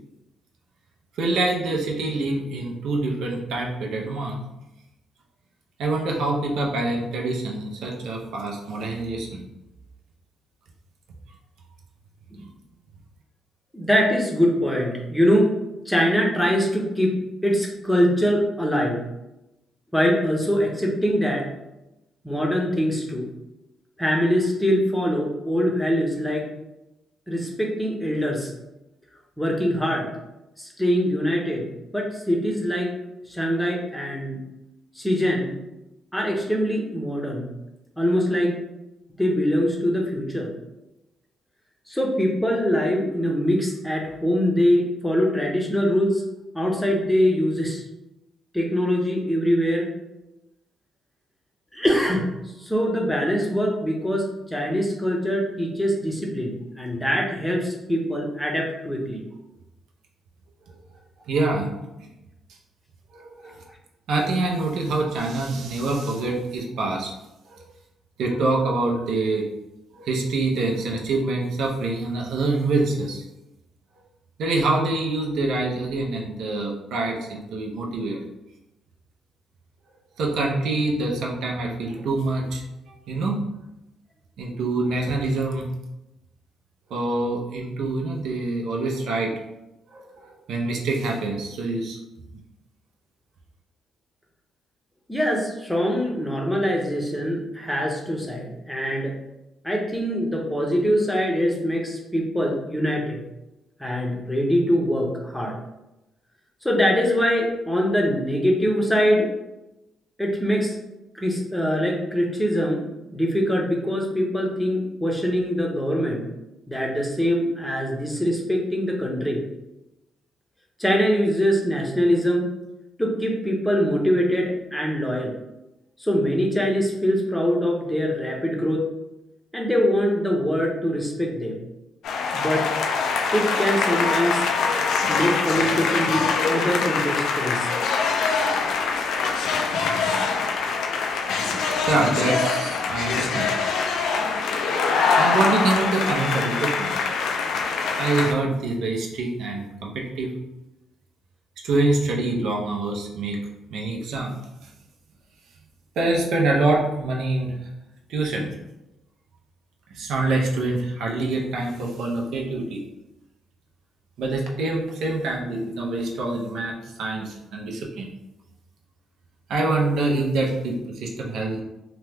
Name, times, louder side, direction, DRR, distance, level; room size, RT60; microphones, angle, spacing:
voice 1, 1.2-4.4 5.8-9.4 61.3-61.7 62.0-62.1 63.1-63.5 64.1-67.2 67.5-67.6 68.2-69.5 70.0-73.2 74.4-78.2 80.2-83.4 84.4-85.7 86.9-89.3 89.9-92.0 92.3-92.4 141.9-144.1 145.2-146.9 147.5-147.6 148.0-150.3 151.6-153.4 153.7-154.4 156.0-157.5 158.1-158.5 159.9-162.8 164.2-168.1 169.5-171.6, right 2 dB, 75° right, 0 dB, 0.5 m, -25 dB
voice 2, 13.7-15.5 15.9-17.2 17.4-19.1 19.9-21.5 22.2-23.3 24.0-26.5 27.3-28.5 29.4-30.1 30.6-32.9 33.3-34.4 35.0-35.5 36.1-37.5 38.0-38.6 39.2-40.5 41.9-46.2 46.5-47.8 48.5-49.9 51.7-52.3 52.6-59.2 95.1-99.2 99.6-103.2 103.8-105.6 106.6-109.3 110.2-110.8 111.1-116.2 116.7-119.4 120.8-122.5 123.0-125.3 126.0-128.8 129.5-131.6 132.3-132.7 133.3-134.4 135.1-137.7, equal, 5° left, 0 dB, 0.6 m, -23 dB
sound 1, 132.0-148.3, left 4 dB, 80° left, 0.3 m, -24 dB
2.9 x 2.2 x 3.3 m, 0.95 s
cardioid pair, 90°, 0 cm